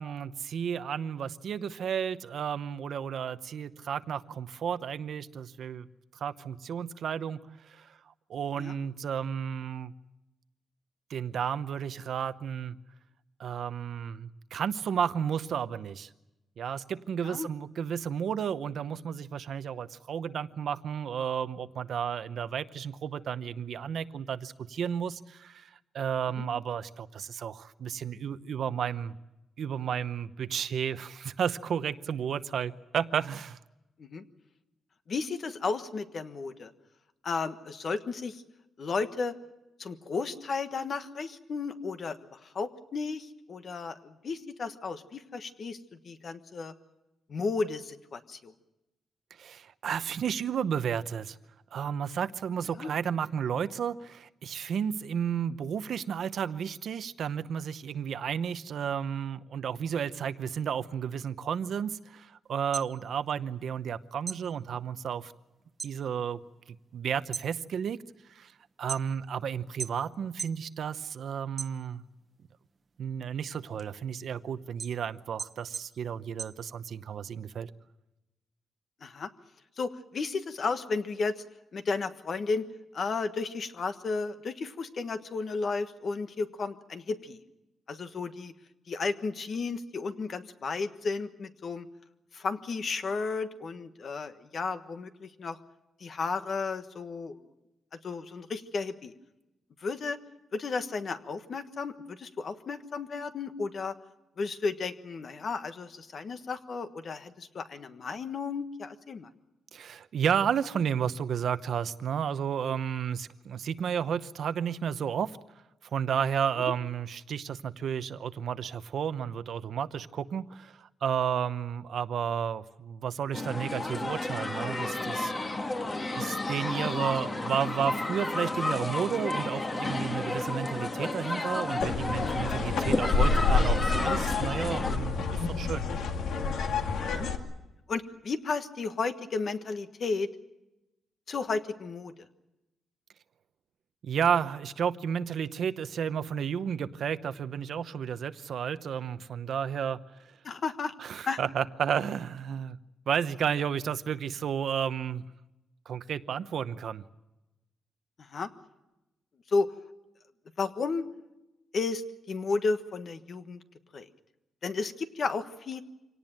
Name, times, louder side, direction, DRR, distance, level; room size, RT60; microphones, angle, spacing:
voice 1, 0.0-5.9 6.2-7.4 7.7-8.0 8.3-9.9 11.1-12.8 13.4-16.1 16.6-29.2 29.6-33.6 49.4-51.4 51.7-65.3 65.8-66.4 66.9-68.0 68.3-68.5 68.8-72.0 73.0-77.7 109.7-115.4 115.9-125.3 126.1-135.8 144.0-150.0 151.0-152.8 153.1-155.2 155.9-157.0, right 8 dB, 60° right, 12 dB, 0.8 m, -32 dB
voice 2, 35.1-36.7 37.2-38.4 38.8-39.3 39.8-45.8 46.0-46.7 47.3-48.5 52.8-52.9 79.0-79.3 79.8-81.3 81.7-82.7 82.9-87.4 87.9-88.5 88.9-91.9 92.3-95.6 96.0-97.4 98.0-99.1 99.8-100.2 100.5-103.9 104.4-109.3 116.6-116.7 125.9-126.1 132.7-132.8 137.1-137.3 137.9-140.3 141.3-142.1 150.4-150.9 151.3-151.4 158.3-158.5 159.5-159.7 160.6-161.0 161.7-163.6 163.9-164.1 164.6-165.8, left 4 dB, 45° left, 9 dB, 1.4 m, -33 dB
sound 1, 62.5-63.9 64.2-66.0 66.3-66.8 67.2-69.4 69.8-70.6 71.0-72.2 72.7-77.2, right 5 dB, 30° right, 1.1 m, -40 dB
sound 2, 123.3-135.0, left 2 dB, 25° left, 1.7 m, -32 dB
sound 3, 131.8-137.4, left 4 dB, 75° left, 2.4 m, -28 dB
25.5 x 18.0 x 9.0 m, 0.97 s
wide cardioid pair, 160°, 0 cm